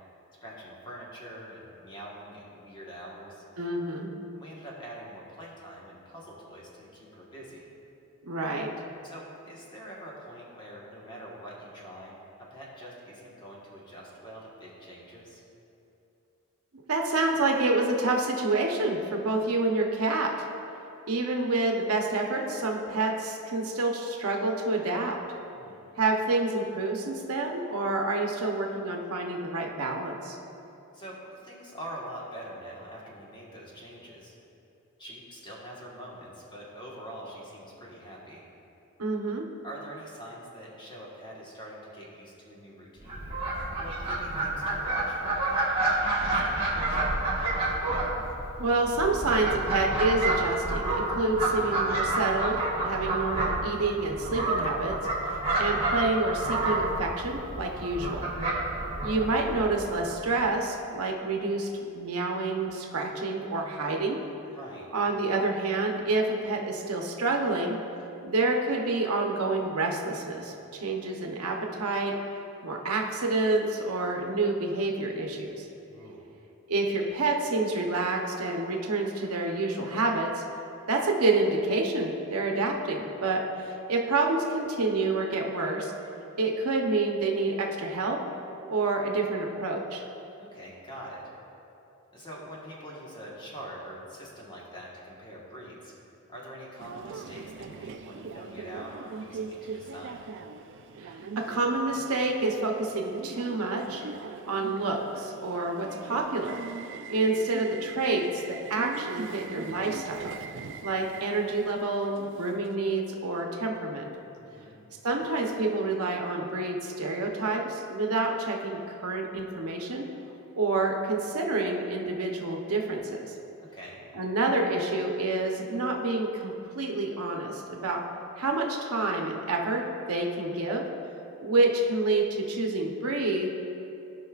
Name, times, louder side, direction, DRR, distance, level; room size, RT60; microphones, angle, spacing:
voice 1, 0.4-3.4 4.3-7.6 9.0-12.1 12.4-15.4 25.5-25.8 30.9-34.3 35.0-38.4 39.6-43.3 43.8-47.3 58.5-58.9 64.5-64.9 75.9-76.2 90.4-91.2 92.1-95.9 96.3-100.2 114.4-114.8 123.6-124.0, equal, 20° left, -5 dB, 1.3 m, -44 dB
voice 2, 3.6-4.1 8.3-8.7 16.9-20.5 21.1-25.2 26.0-30.4 39.0-39.5 48.6-55.0 55.3-58.3 59.0-61.7 61.9-64.2 64.9-67.8 68.2-72.1 72.6-75.6 76.7-80.4 80.9-85.9 86.4-88.2 88.7-90.0 101.0-106.6 107.1-110.4 110.8-114.0 115.0-120.1 120.6-123.3 124.1-128.0 128.4-130.8 131.4-133.5, right 2 dB, 85° right, 1 dB, 0.8 m, -28 dB
Fowl, 43.0-60.3, right 2 dB, 25° right, 1.4 m, -29 dB
Subway metro underground, 96.8-112.8, right 5 dB, 55° right, 0.4 m, -41 dB
16.0 x 5.4 x 2.4 m, 2.9 s
head